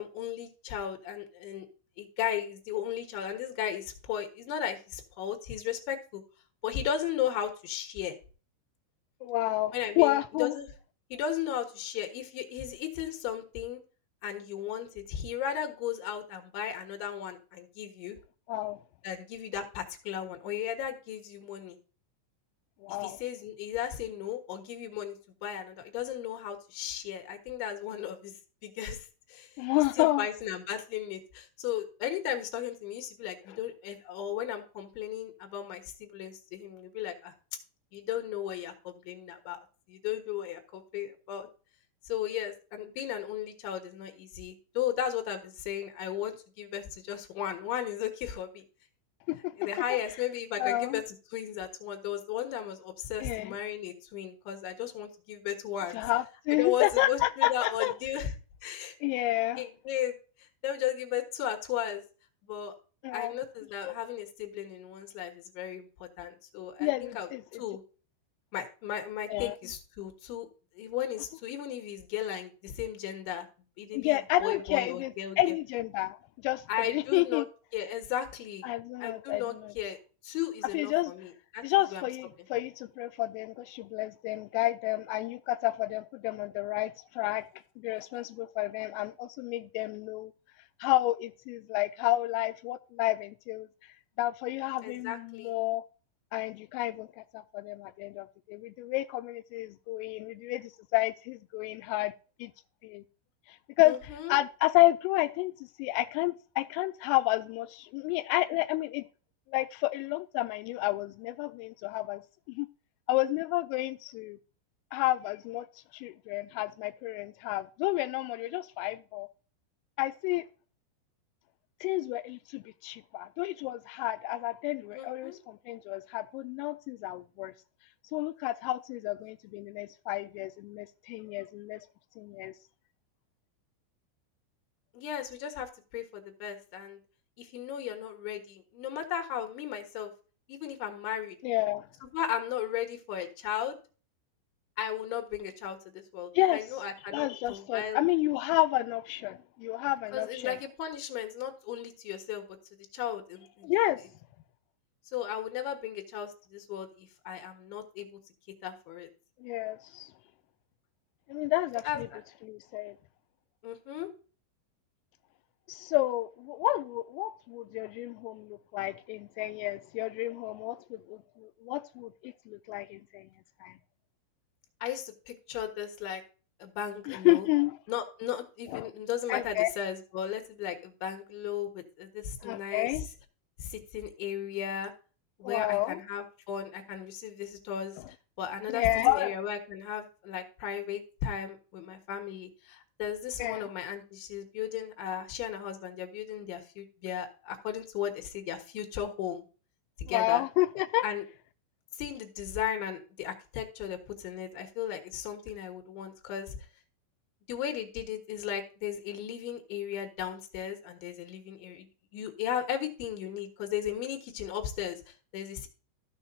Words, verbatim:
only child, and and a guy is the only child, and this guy is spoiled. It's not that he's spoiled, he's respectful, but he doesn't know how to share. Wow. When I mean he Wow. doesn't he doesn't know how to share. If you, he's eating something and you want it, he rather goes out and buy another one and give you Wow. than give you that particular one, or he rather gives you money. If he Wow. says he either say no or give you money to buy another, he doesn't know how to share. I think that's one of his biggest. He's still Wow. fighting and battling it. So anytime he's talking to me, he used to be like, "You don't," eh, or when I'm complaining about my siblings to him, he'll be like, ah, "You don't know what you're complaining about. You don't know what you're complaining about." So yes, and being an only child is not easy. Though that's what I've been saying. I want to give birth to just one. One is okay for me. The highest, maybe if I can give birth Um, to twins at once. There was one time I was obsessed to yeah. marrying a twin because I just want to give birth To once. have I don't twins. want to go through that ordeal Yeah. again. Let me just give birth two at once. But I Um, noticed that having a sibling in one's life is very important. So I yes, think it's, I'll it's, it's two. My my my yeah. take is two. Two. If one is two, even if it's girl and the same gender, it Yeah, be I boy don't boy care if or it's girl girl. any gender. Just I do not three. care. Exactly. I do I not. do I do not not. care. Two is I feel enough just for me. That it's is just where for I'm you stopping. for you to pray for them, God should bless them, guide them, and you cater for them, put them on the right track, be responsible for them, and also make them know how it is like how life, what life entails. That for you having Exactly. more, and you can't even cater for them at the end of the day. With the way community is going, with the way the society is going hard each day, because Mm-hmm. as, as I grow, I tend to see I can't I can't have as much me. I like, I mean it like for a long time I knew I was never going to have as I was never going to have as much children as my parents have. Though we're not money, we're just five, but I see things were a little bit cheaper. Though it was hard, as at then we were always Mm-hmm. complaining it was hard, but now things are worse. So look at how things are going to be in the next five years, in the next ten years, in the next fifteen years. Yes, we just have to pray for the best. And if you know you're not ready, no matter how, me myself, even if I'm married, Yeah. so far I'm not ready for a child, I will not bring a child to this world. If I know Yes, I cannot that's just it. I provide, mean, you have an option. You have an because it's like option. a punishment, not only to yourself but to the child. In, in, in- Yes, So I would never bring a child to this world if I am not able to cater for it. yes. I mean, that's actually That's beautifully said. mm-hmm. So, wh- what wo- what would your dream home look like in ten years? Your dream home, what would it- what would it look like in ten years I used to picture this like a bungalow. time? Not not even it doesn't matter the Okay, size, but let it be like a bungalow with this okay. nice sitting area where I can Wow. have fun. I can receive visitors, but another sitting Yeah. area where I can have like private time with my family. There's this one Yeah. of my aunties. She's building. Uh, she and her husband. They're building their future. Their according to what they say, their future home together. Wow. And seeing the design and the architecture they put in it, I feel like it's something I would want because the way they did it is like there's a living area downstairs and there's a living area. You, you have everything you need because there's a mini kitchen upstairs. There's this.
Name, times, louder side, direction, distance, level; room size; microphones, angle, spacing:
voice 1, 0.0-1.7 2.0-6.2 6.6-8.2 9.7-10.7 11.1-13.8 14.2-18.2 19.0-21.8 22.9-29.7 30.0-37.3 37.9-39.6 39.9-41.5 42.0-48.6 49.6-51.0 51.3-56.0 56.5-58.3 58.6-59.0 59.6-60.2 60.6-62.0 62.4-62.7 63.1-67.3 67.6-67.8 68.5-70.5 70.8-73.5 73.8-75.4 76.7-77.5 77.7-78.7 79.0-80.0 80.2-81.7 81.9-82.0 94.8-95.6 103.9-104.4 124.9-125.4 134.9-137.0 137.4-140.1 140.5-141.4 142.1-143.8 144.8-148.0 150.1-152.5 152.9-153.7 155.1-158.2 158.6-159.1 161.9-162.2 163.6-164.1 174.8-176.2 176.6-177.5 177.9-183.0 183.6-184.9 185.4-199.5 200.0-200.4 201.0-201.2 202.0-206.6 207.5-215.7, left 10 dB, 75° left, 3.7 m, -35 dB
voice 2, 9.2-10.6 18.5-18.8 22.8-23.2 29.6-30.3 33.5-33.6 49.3-49.7 50.6-51.0 53.2-53.5 55.9-57.9 59.0-59.6 63.0-63.3 63.8-64.0 66.8-67.6 69.3-69.6 73.9-77.5 78.6-79.7 80.7-81.1 81.6-87.5 87.8-90.3 90.8-95.8 96.3-102.1 102.4-102.5 102.8-103.0 103.5-105.5 105.8-109.0 109.5-112.2 112.5-112.7 113.1-114.4 114.9-115.7 115.9-119.3 120.0-120.5 121.8-127.5 128.1-131.8 132.2-132.5 141.4-141.9 146.3-146.6 147.1-150.6 153.6-154.0 159.4-160.1 161.3-162.1 162.4-163.0 165.7-173.3 173.6-173.8 177.1-177.8 178.7-178.9 179.3-179.7 182.4-183.1 185.4-186.0 188.7-189.4 193.4-193.7 200.1-201.0, left 18 dB, 90° left, 3.2 m, -30 dB
14.5 x 6.9 x 2.7 m
omnidirectional pair, 5.8 m